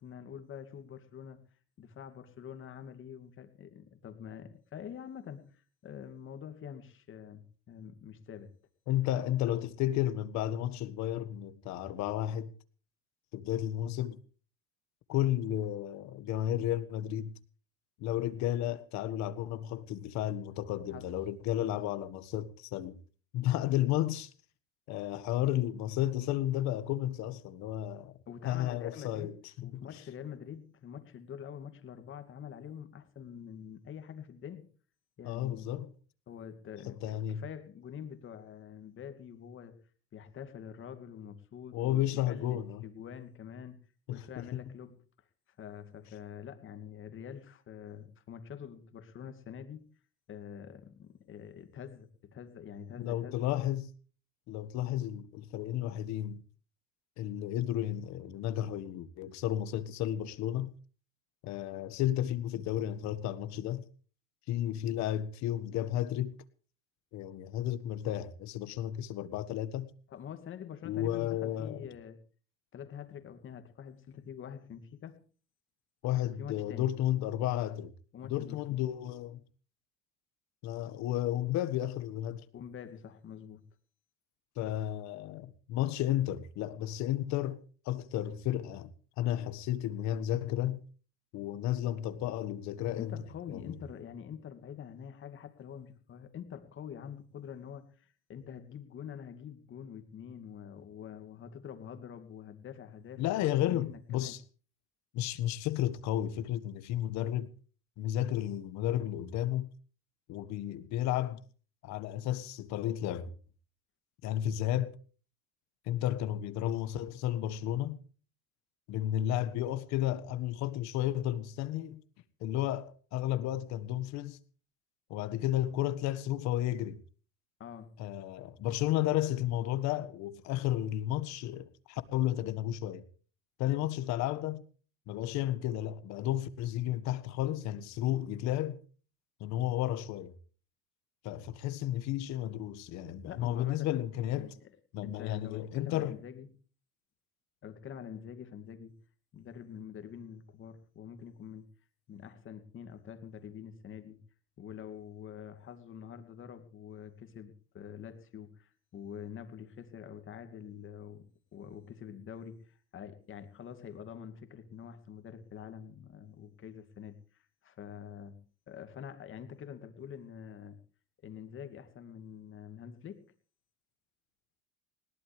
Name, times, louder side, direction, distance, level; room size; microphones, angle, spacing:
voice 1, 0.0-1.5 1.8-8.6 20.9-21.1 28.3-34.7 35.2-35.7 36.3-39.8 40.1-43.8 44.1-45.0 45.6-49.9 50.3-53.4 70.1-72.2 72.7-75.2 76.2-76.9 78.1-78.8 82.5-83.6 93.0-104.3 127.6-127.9 143.2-143.9 144.4-144.7 145.0-146.5 147.6-149.0 149.3-151.7 152.1-154.2 154.6-170.8 171.2-173.3, left 8 dB, 40° left, 2.5 m, -46 dB
voice 2, 8.9-12.5 13.3-14.2 15.1-17.3 18.0-23.0 23.3-24.3 24.9-28.2 28.4-29.8 35.3-35.9 36.8-37.4 41.7-42.8 44.1-44.6 53.0-53.9 54.5-56.4 57.2-60.7 61.4-63.8 64.5-66.4 67.1-69.9 70.8-71.9 76.0-77.9 78.2-79.4 80.6-82.5 84.6-90.8 91.3-93.8 103.2-104.4 105.1-107.5 108.0-109.7 110.3-111.4 111.8-113.3 114.2-115.0 115.9-118.0 118.9-122.0 122.4-124.4 125.1-127.0 128.0-133.0 133.6-134.6 135.1-138.8 139.4-140.3 141.2-144.6 144.9-146.2, left 12 dB, 60° left, 1.6 m, -33 dB
21.0 x 18.0 x 3.4 m
supercardioid pair, 115°, 31 cm